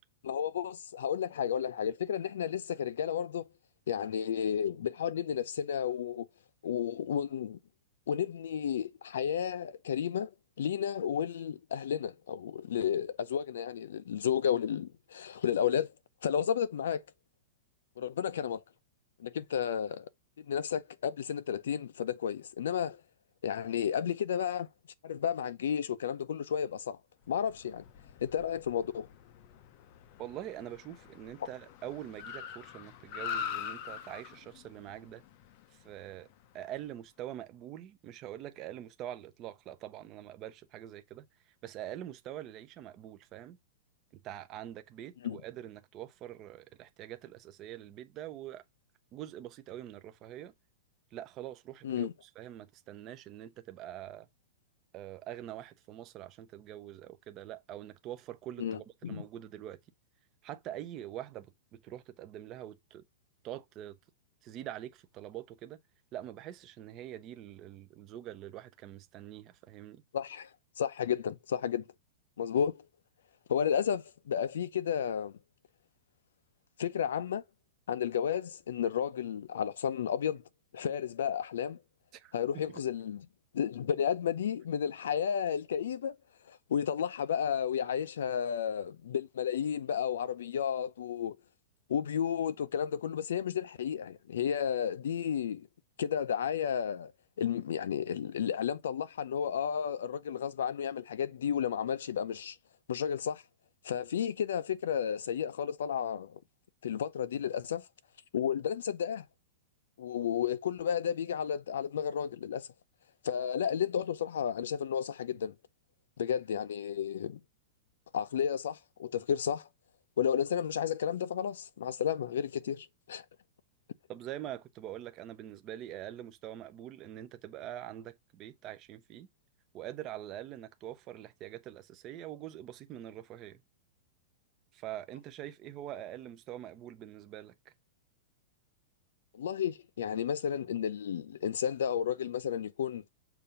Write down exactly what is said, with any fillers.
ما هو بص، هقول لك حاجه اقول لك حاجه الفكره ان احنا لسه كرجاله برضه، يعني بنحاول نبني نفسنا و... و... ون... ونبني حياه كريمه لينا ولاهلنا او لازواجنا، يعني للزوجه ولل... وللاولاد. فلو ظبطت معاك وربنا كرمك انك انت تبني نفسك قبل سن ال ثلاثين فده كويس. انما يعني قبل كده بقى مش عارف بقى، مع الجيش والكلام ده كله شويه يبقى صعب، ما اعرفش يعني. انت ايه رايك في الموضوع؟ والله انا بشوف ان انت اول ما يجيلك فرصة انك تتجوز وان انت تعيش الشخص اللي معاك ده في اقل مستوى مقبول، مش هقول لك اقل مستوى على الاطلاق، لا طبعا انا ما اقبلش بحاجة زي كده، بس اقل مستوى للعيشة مقبول، فاهم؟ انت ع- عندك بيت مم. وقادر انك توفر الاحتياجات الاساسية للبيت ده وجزء بسيط قوي من الرفاهية، لا خلاص روح امم. اتجوز، فاهم؟ ما تستناش ان انت تبقى آه، اغنى واحد في مصر عشان تتجوز او كده، لا، او انك توفر كل امم. الطلبات اللي موجوده دلوقتي. حتى اي واحده بت- بتروح تتقدم لها وتقعد تزيد عليك في الطلبات وكده، لا ما بحسش ان هي دي ال- ال- الزوجه اللي الواحد كان مستنيها، فاهمني؟ صح، صح جدا، صح جدا، مظبوط. هو للاسف بقى فيه كده فكره عامه عن الجواز ان الراجل على حصان ابيض فارس بقى احلام، هيروح ينقذ ال- البني ادمه دي من الحياه الكئيبه، ويطلعها بقى ويعيشها بالملايين بقى وعربيات و... وبيوت والكلام ده كله. بس هي مش دي الحقيقة، يعني هي دي كده دعاية. الم... يعني ال... الإعلام طلعها إن هو آه الراجل غصب عنه يعمل الحاجات دي، ولو ما عملش يبقى مش مش راجل صح. ففي كده فكرة سيئة خالص طالعة في الفترة دي للأسف، والبنات مصدقاها، وكله بقى ده بيجي على على دماغ الراجل للأسف. فلا، اللي انت قلته بصراحة أنا شايف إن هو صح جدا بجد يعني. عقلية صح وتفكير صح، ولو الإنسان مش عايز الكلام ده فخلاص مع السلامة، غير الكتير. طب زي ما كنت بقول لك، انا بالنسبه لي اقل مستوى مقبول ان انت تبقى عندك بيت عايشين فيه وقادر على الاقل انك توفر الاحتياجات الاساسيه وجزء بسيط من الرفاهيه. فانت شايف ايه هو اقل مستوى مقبول بالنسبه لك؟ والله يعني مثلا إن الإنسان ده أو الراجل مثلا يكون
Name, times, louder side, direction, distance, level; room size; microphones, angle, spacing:
voice 1, 0.2-3.5 3.9-6.3 6.6-7.6 8.1-10.3 10.6-15.9 16.2-17.0 18.0-18.6 19.2-20.1 20.4-23.0 23.4-24.7 25.0-27.0 27.3-27.8 28.2-29.1 31.4-31.5 45.2-45.4 51.8-52.1 58.6-59.2 70.1-70.5 70.8-71.9 72.4-72.8 73.5-75.3 76.8-77.4 77.9-80.4 80.7-81.8 82.3-83.3 83.5-86.2 86.5-91.4 91.9-95.7 96.0-97.1 97.4-102.6 102.9-103.4 103.8-106.4 106.8-107.8 108.3-109.2 110.0-112.7 113.2-115.5 116.2-117.4 118.1-119.7 120.2-123.2 139.3-143.0, left 8 dB, 80° left, 0.6 m, -32 dB
Car, 27.3-36.9, left 8 dB, 35° left, 0.5 m, -44 dB
voice 2, 30.2-35.2 35.7-36.3 36.5-41.2 41.6-43.6 44.2-48.6 49.1-50.5 51.1-52.1 52.4-54.3 54.9-59.8 60.4-63.0 63.4-64.0 64.4-65.8 66.1-70.0 82.1-82.3 82.7-82.8 124.1-129.3 129.7-133.6 134.7-137.5, right 12 dB, 20° right, 0.5 m, -44 dB
6.9 x 2.6 x 5.6 m
supercardioid pair, 180°, 0 cm